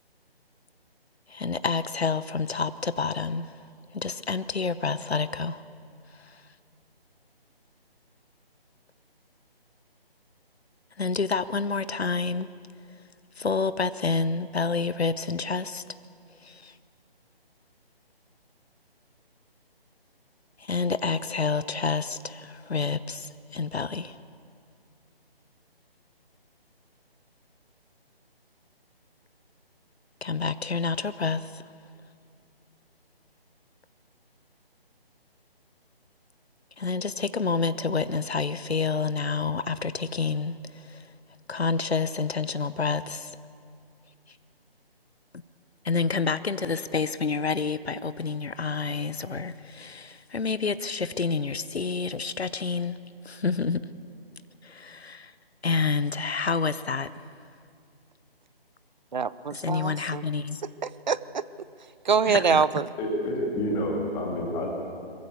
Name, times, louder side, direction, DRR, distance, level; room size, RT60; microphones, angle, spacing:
voice 1, 1.3-3.6 3.9-5.6 6.1-6.4 11.0-12.5 13.4-15.8 16.4-16.7 20.6-24.2 30.2-31.6 36.8-41.1 41.5-43.4 44.3-44.4 45.8-53.0 53.2-53.8 54.6-55.3 55.6-57.1 59.5-60.6 62.3-62.6, left 4 dB, 90° left, 14 dB, 0.8 m, -28 dB
voice 2, 59.1-60.3 60.8-61.4 62.0-62.9, right 5 dB, 50° right, 17 dB, 0.7 m, -25 dB
voice 3, 63.0-64.7, left 1 dB, 10° left, -1 dB, 2.2 m, -28 dB
22.5 x 15.0 x 8.2 m, 2.3 s
figure-of-eight pair, 155°, 31 cm